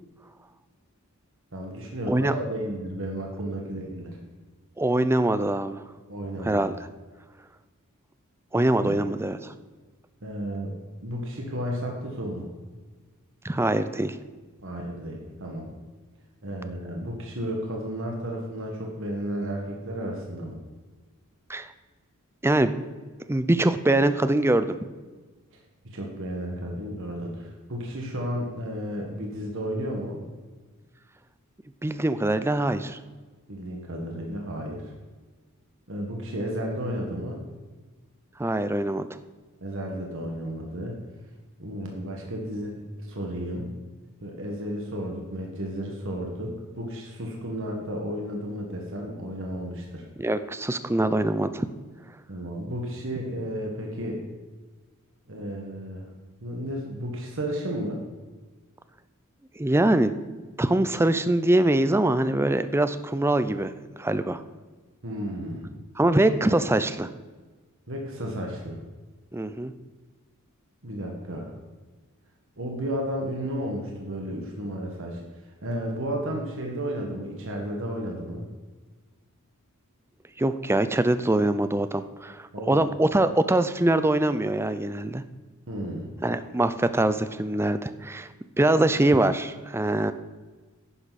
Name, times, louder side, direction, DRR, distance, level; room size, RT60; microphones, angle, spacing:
voice 1, 1.5-4.2 6.1-6.6 8.8-9.0 10.2-10.7 11.0-12.5 14.6-15.7 16.4-20.6 25.5-30.2 33.5-34.9 35.9-37.4 39.6-41.0 41.6-43.7 44.2-50.1 52.3-54.2 55.3-56.1 56.4-58.0 65.0-65.7 67.9-68.8 70.8-71.5 72.6-75.2 75.6-78.4 82.5-82.9 85.7-86.1, equal, 60° right, 0 dB, 1.7 m, -33 dB
voice 2, 4.8-5.9 6.4-6.7 8.5-9.5 13.4-14.2 21.5-21.7 22.4-22.7 23.3-24.8 31.8-33.0 38.4-39.1 50.2-51.7 59.6-60.1 60.6-64.4 66.0-67.1 69.3-69.7 80.4-85.2 86.2-88.3 88.6-90.1, right 1 dB, 10° right, 12 dB, 0.4 m, -23 dB
11.0 x 10.0 x 4.2 m, 1.3 s
head